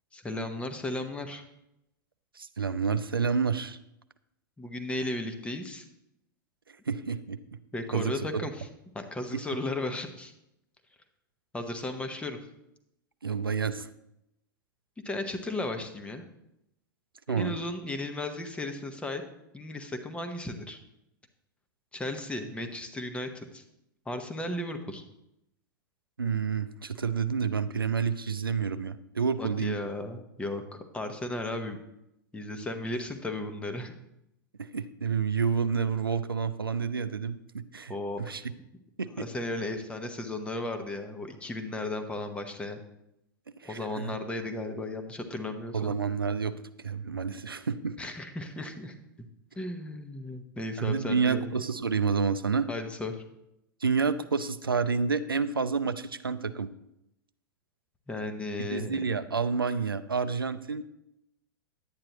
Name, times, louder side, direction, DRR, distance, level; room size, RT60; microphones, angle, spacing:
voice 1, 0.1-1.4 4.6-5.9 7.7-8.7 8.9-10.3 11.5-12.4 15.0-16.2 17.3-19.2 19.5-20.8 21.9-23.6 24.1-25.0 29.4-31.8 32.3-33.9 37.9-38.2 39.2-42.8 43.6-45.9 48.0-49.3 49.6-51.5 52.7-53.1 58.1-59.0, left 2 dB, 10° left, 6 dB, 0.9 m, -35 dB
voice 2, 2.4-3.8 6.9-7.4 7.9-8.4 9.3-9.4 13.2-13.9 17.3-17.5 26.2-29.8 34.6-37.9 38.2-38.4 39.0-39.2 43.6-44.2 45.7-48.0 50.8-52.7 53.8-56.7 58.7-60.8, right 5 dB, 85° right, 12 dB, 0.4 m, -29 dB
10.5 x 8.8 x 2.9 m, 0.83 s
figure-of-eight pair, 95°, 12 cm